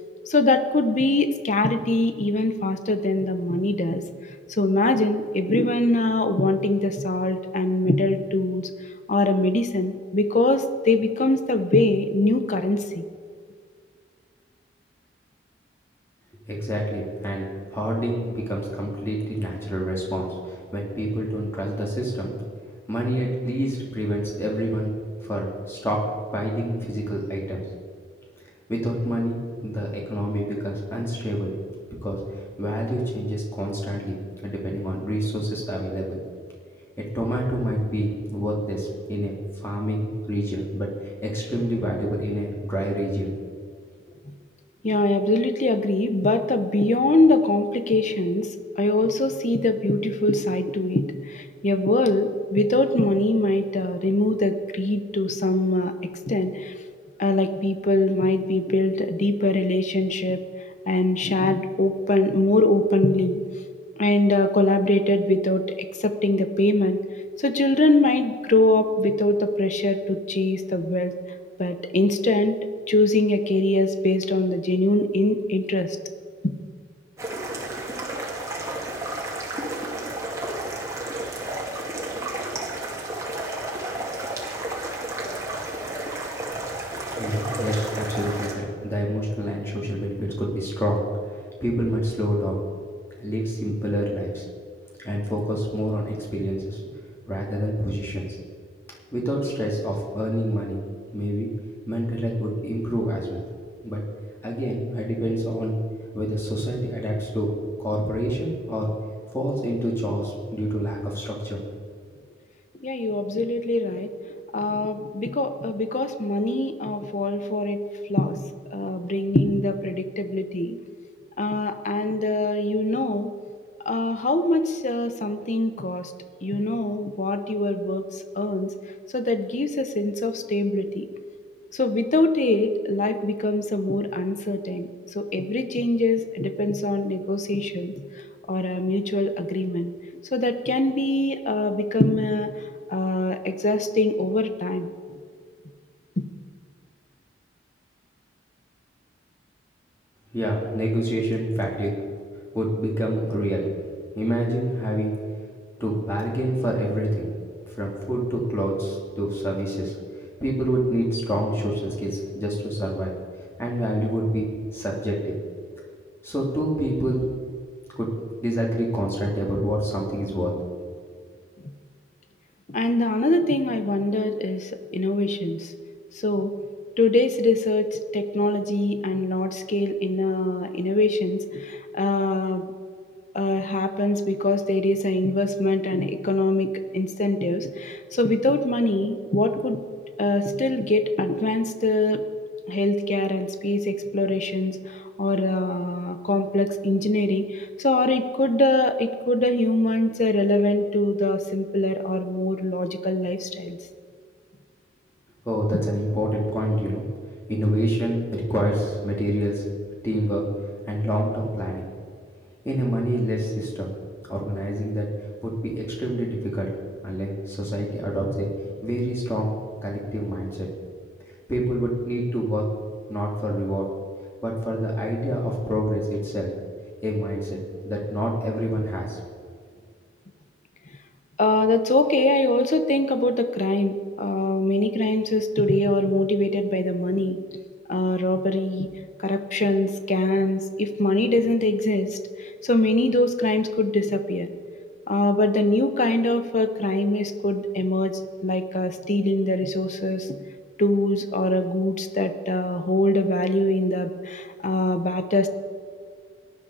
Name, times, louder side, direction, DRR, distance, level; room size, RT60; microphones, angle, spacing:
voice 1, 0.3-4.0 4.5-8.7 9.1-13.0 44.3-44.4 44.8-55.9 56.3-56.7 57.2-60.4 60.9-63.4 64.0-67.0 67.4-71.1 71.6-72.6 72.9-76.0 76.4-76.5 112.8-114.1 114.5-118.3 118.7-120.8 121.4-123.3 123.9-126.1 126.4-128.7 129.1-131.1 131.7-134.9 135.1-138.0 138.5-139.9 140.3-142.5 142.9-144.9 146.2-146.3 172.7-175.7 176.2-176.6 177.0-182.7 183.3-189.8 190.2-192.2 192.7-203.8 231.4-237.4 237.9-238.9 239.2-244.5 245.1-250.4 250.8-255.5, left 2 dB, 40° left, 10 dB, 0.8 m, -23 dB
voice 2, 16.5-22.4 22.9-24.9 25.2-26.0 26.3-27.6 28.7-29.4 29.6-31.5 32.0-34.2 34.4-36.2 37.1-40.9 41.2-43.4 87.2-91.0 91.3-92.6 93.2-94.4 95.0-96.8 97.3-98.4 98.9-100.8 101.1-101.5 101.9-103.4 103.8-104.0 104.4-105.9 106.1-107.5 107.8-108.9 109.3-111.6 150.3-151.9 152.5-153.7 154.1-155.1 155.8-157.4 157.7-159.9 160.4-163.1 163.6-164.4 164.7-165.4 166.2-167.2 168.0-168.1 168.4-170.5 205.4-207.0 207.5-209.7 210.0-210.4 210.9-211.9 212.6-213.9 214.3-215.1 215.4-216.7 217.0-218.5 218.8-220.7 221.5-222.6 223.1-223.9 224.4-226.5 227.0-227.6 227.8-229.2, equal, 15° left, -2 dB, 2.9 m, -27 dB
sound 1, 77.2-88.5, right 1 dB, 15° right, 2.3 m, -31 dB
17.5 x 11.5 x 4.9 m, 2.1 s
head